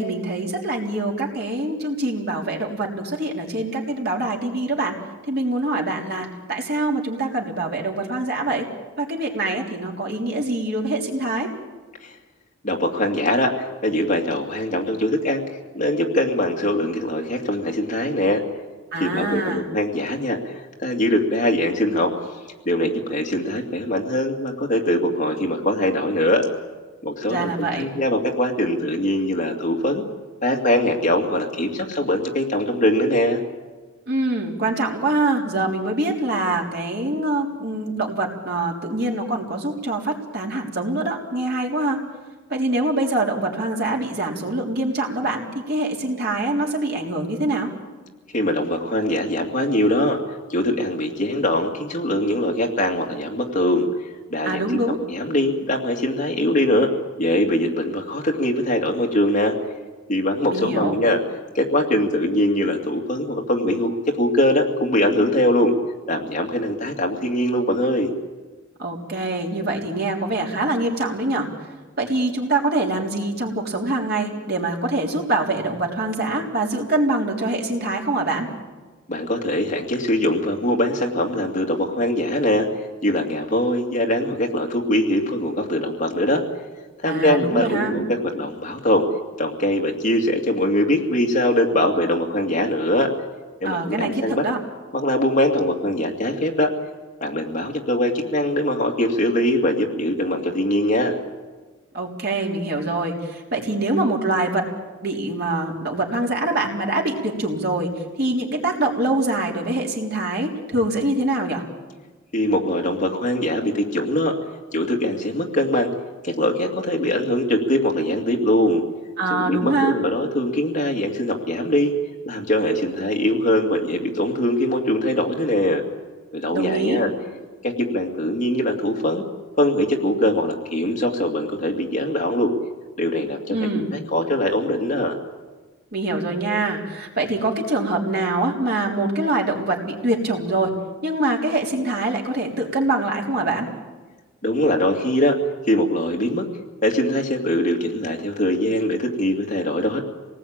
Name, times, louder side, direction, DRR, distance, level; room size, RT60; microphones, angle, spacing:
voice 1, 0.0-5.0 5.2-8.7 9.0-11.5 18.9-19.7 27.3-27.9 34.1-42.0 42.5-47.7 54.5-55.0 60.5-60.9 68.8-71.5 72.0-78.5 87.1-87.9 93.6-94.6 101.9-104.6 105.0-107.9 108.2-111.6 119.2-120.0 126.5-127.0 133.5-133.9 135.9-140.7 141.0-143.7, right 2 dB, 55° right, 0 dB, 3.7 m, -24 dB
voice 2, 12.6-15.4 15.7-18.4 19.0-22.1 22.7-26.5 27.0-30.0 30.4-33.4 48.3-50.2 50.5-53.9 54.3-54.8 55.1-56.9 57.2-59.5 60.1-61.2 61.5-65.7 66.1-68.1 79.1-82.7 83.0-86.4 87.0-89.0 89.4-93.1 93.6-94.5 94.9-96.7 97.2-101.2 112.3-114.3 114.7-115.9 116.2-118.8 119.3-121.9 122.3-125.8 126.3-127.1 127.6-129.2 129.6-132.5 133.0-135.2 144.4-145.4 145.7-146.5 146.8-150.0, left 1 dB, 40° left, 1 dB, 2.6 m, -22 dB
27.5 x 19.0 x 8.9 m, 1.3 s
head